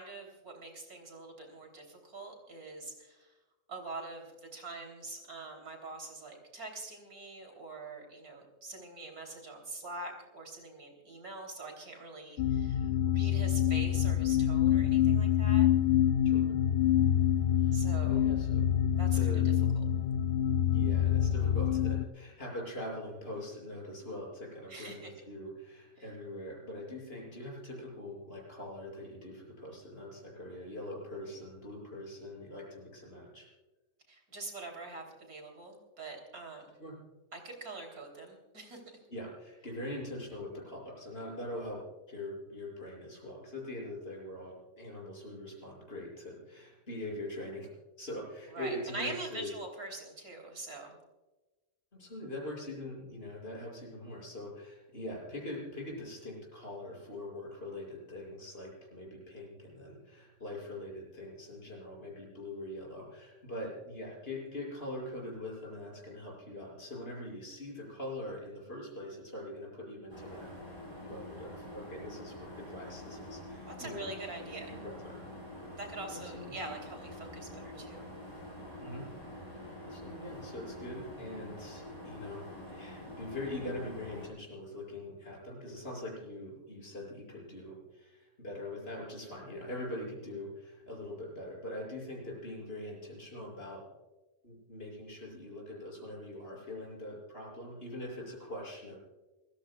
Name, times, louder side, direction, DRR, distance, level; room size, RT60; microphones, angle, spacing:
voice 1, 0.0-3.3 3.7-15.7 17.7-18.2 19.0-19.4 19.7-19.8 24.7-25.1 26.0-26.1 34.1-36.8 37.3-38.8 48.5-51.0 73.7-74.8 75.8-78.1, right 2 dB, 90° right, 2 dB, 3.8 m, -44 dB
sound 1, 12.4-22.0, left 10 dB, 60° left, 0.6 m, -26 dB
voice 2, 17.6-18.7 19.1-19.6 20.7-33.5 36.8-36.9 39.1-41.8 42.1-47.7 48.0-49.5 52.0-70.5 71.0-74.1 74.8-75.2 76.1-76.5 78.8-79.1 79.4-93.8 94.4-99.0, left 1 dB, 40° left, -2 dB, 7.1 m, -43 dB
sound 2, 70.1-84.3, left 1 dB, 20° left, 6.6 m, -46 dB
28.5 x 15.5 x 2.4 m, 1.1 s
omnidirectional pair, 1.5 m